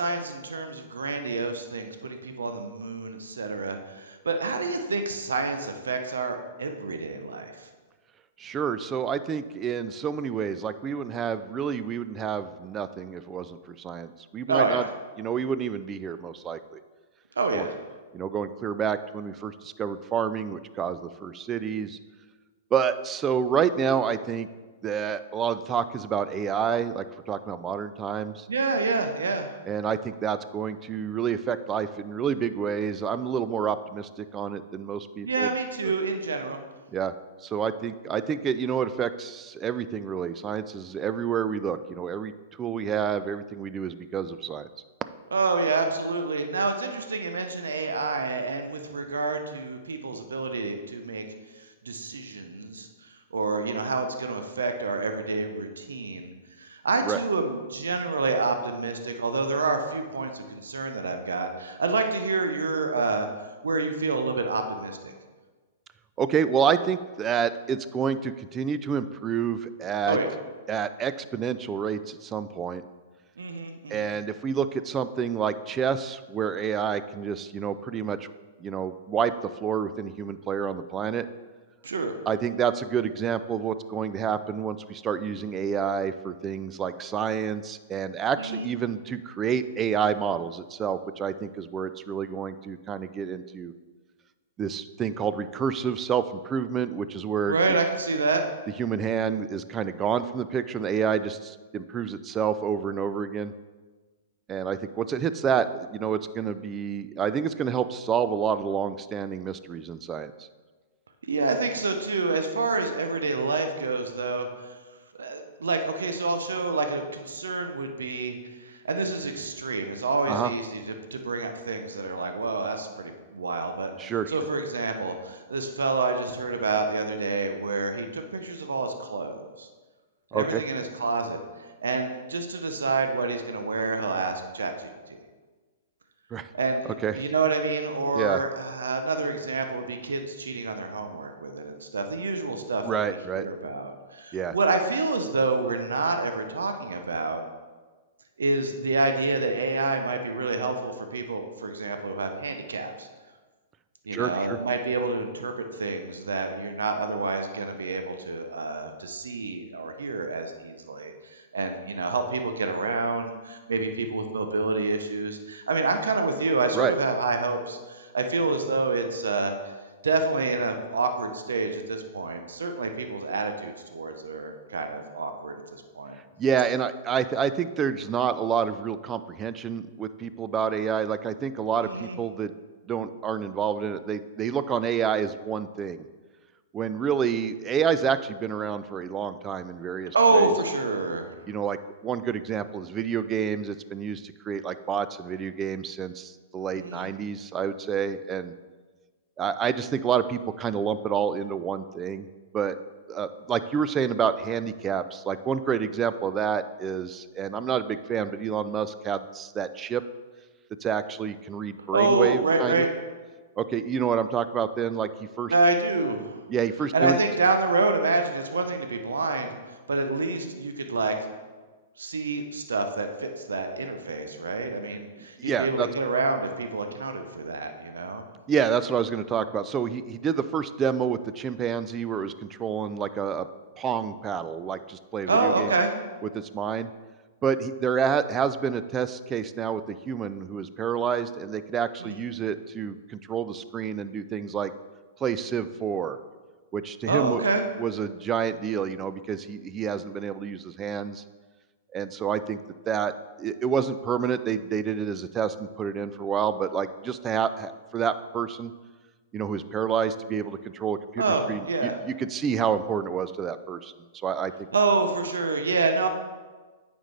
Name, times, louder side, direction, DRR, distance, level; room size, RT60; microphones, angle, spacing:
voice 1, 0.0-7.7 14.5-14.9 17.4-17.8 28.5-29.5 35.2-36.6 45.3-51.2 51.6-52.9 53.3-63.3 63.6-65.1 70.0-70.3 73.4-74.1 81.8-82.1 88.3-88.7 97.5-98.4 111.2-114.8 115.1-129.7 130.3-131.4 131.8-135.2 136.5-147.4 148.4-153.1 154.1-169.7 170.0-175.6 175.9-176.2 181.8-182.2 190.1-191.5 196.7-197.1 211.9-212.9 215.5-216.4 216.9-219.6 219.9-221.2 222.0-228.2 235.3-235.9 242.0-242.2 247.1-247.7 261.2-262.0 264.7-266.1, right 3 dB, 85° right, 7 dB, 0.6 m, -27 dB
voice 2, 8.4-14.8 15.2-16.8 17.5-17.7 18.1-22.0 22.7-24.5 24.8-28.5 29.7-35.5 35.9-36.0 36.9-37.1 37.4-42.3 42.6-44.7 57.0-57.2 66.2-70.2 70.7-72.8 73.9-78.3 78.6-79.3 79.6-81.3 82.3-93.7 94.6-97.6 98.8-103.5 104.5-110.3 120.3-120.5 124.0-124.3 130.3-130.6 136.3-136.5 137.0-137.1 138.1-138.4 142.8-143.5 144.3-144.6 154.1-154.6 166.7-166.9 176.4-182.5 182.9-186.1 186.7-190.5 191.5-198.5 199.4-202.3 202.5-202.8 203.1-210.0 210.8-212.9 213.6-215.1 215.4-215.5 216.5-217.2 225.4-225.9 228.5-233.5 233.8-235.7 236.3-236.9 237.4-244.7 245.2-246.2 246.7-247.4 247.8-251.2 251.9-252.6 252.9-253.1 253.4-258.7 259.3-264.5, right 7 dB, 25° right, 13 dB, 0.4 m, -28 dB
8.8 x 5.2 x 3.3 m, 1.3 s
hypercardioid pair, 120°, 0 cm